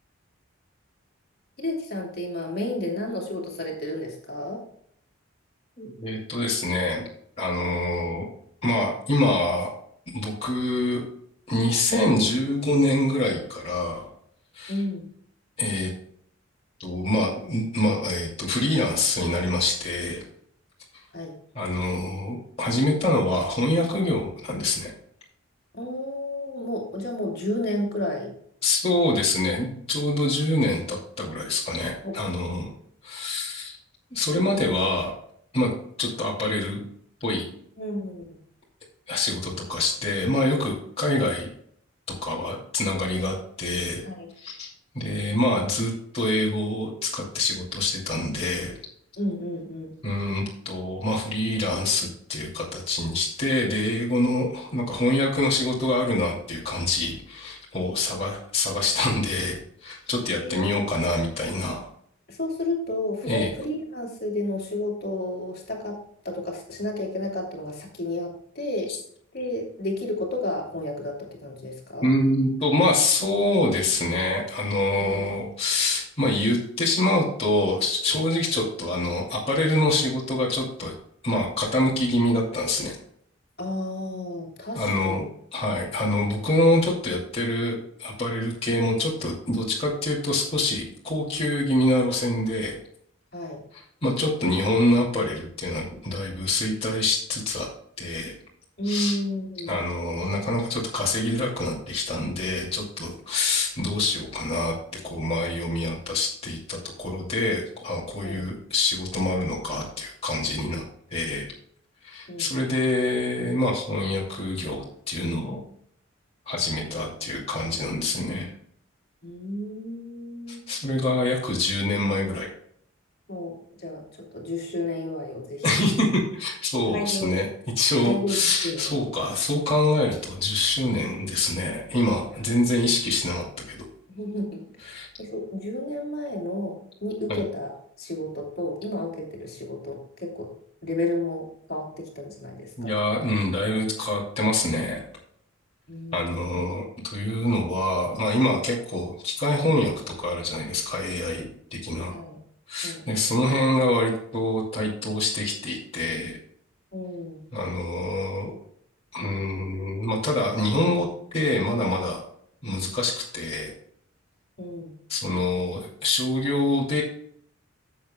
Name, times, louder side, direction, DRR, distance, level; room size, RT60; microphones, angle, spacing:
voice 1, 1.6-4.6 7.6-7.7 14.7-15.1 21.1-21.3 25.7-28.4 32.0-32.2 37.8-38.4 44.0-44.3 49.2-50.0 60.4-60.9 62.3-66.0 66.2-69.0 69.3-72.1 75.0-75.3 83.6-85.3 93.3-93.6 98.8-99.8 108.2-108.4 112.3-112.8 119.2-120.6 123.3-125.8 126.9-127.4 128.0-128.9 132.4-132.5 134.1-140.5 140.8-142.9 145.9-146.6 152.1-152.4 152.8-153.1 156.9-157.4 164.6-165.0, left 1 dB, 50° left, 0 dB, 2.7 m, -32 dB
voice 2, 5.8-7.0 7.4-8.3 8.6-9.7 10.1-11.0 11.5-14.1 14.5-14.7 15.6-15.9 16.8-20.2 21.5-24.9 28.6-32.7 33.0-33.8 34.1-35.1 35.5-35.7 36.0-36.8 37.2-37.5 39.1-41.5 42.2-44.0 44.4-44.7 44.9-48.7 50.0-61.8 63.2-63.5 72.0-81.0 81.2-83.0 84.7-85.2 85.5-92.8 94.0-97.7 98.0-98.3 98.9-99.2 99.7-110.8 111.1-111.5 112.0-115.6 116.5-118.5 120.5-122.5 125.6-127.5 127.8-133.8 134.9-135.1 137.3-137.4 142.8-145.0 146.1-152.1 152.7-156.4 157.5-158.6 159.1-162.2 162.6-163.7 165.1-167.0, left 2 dB, 30° left, -5 dB, 2.4 m, -25 dB
14.0 x 7.7 x 2.2 m, 0.66 s
head